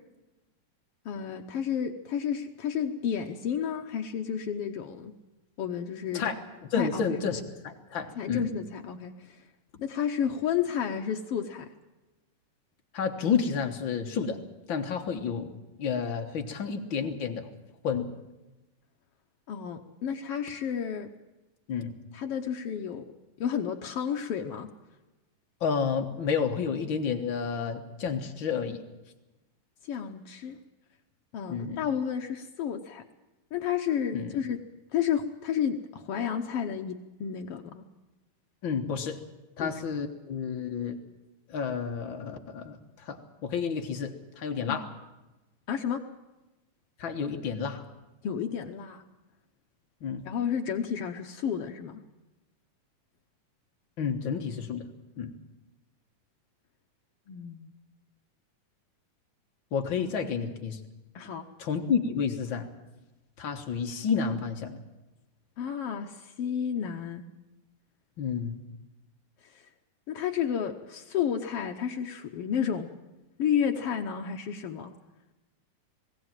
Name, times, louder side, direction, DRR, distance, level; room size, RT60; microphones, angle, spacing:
voice 1, 1.0-5.1 5.6-6.2 6.7-7.2 8.2-9.4 9.8-11.7 19.5-21.1 22.1-23.1 23.4-24.7 29.8-30.6 31.3-33.0 33.5-34.6 34.9-37.8 39.6-39.8 44.7-44.8 45.7-46.0 48.2-49.0 50.2-52.0 57.3-57.7 60.0-60.1 61.1-61.4 65.6-67.2 69.5-69.6 70.1-72.9 73.4-74.9, left 8 dB, 85° left, 4 dB, 1.3 m, -31 dB
voice 2, 6.1-8.5 12.9-14.4 14.7-15.5 15.8-17.5 17.8-18.1 21.7-21.9 25.6-28.8 31.5-31.8 34.1-34.3 38.6-39.2 39.6-41.0 41.5-42.8 43.1-44.9 47.0-47.8 50.0-50.2 54.0-54.9 55.2-55.4 59.7-60.8 61.6-62.7 63.4-64.8 68.2-68.6, left 6 dB, 55° left, 4 dB, 1.4 m, -30 dB
20.5 x 16.5 x 9.0 m, 1.0 s
omnidirectional pair, 3.9 m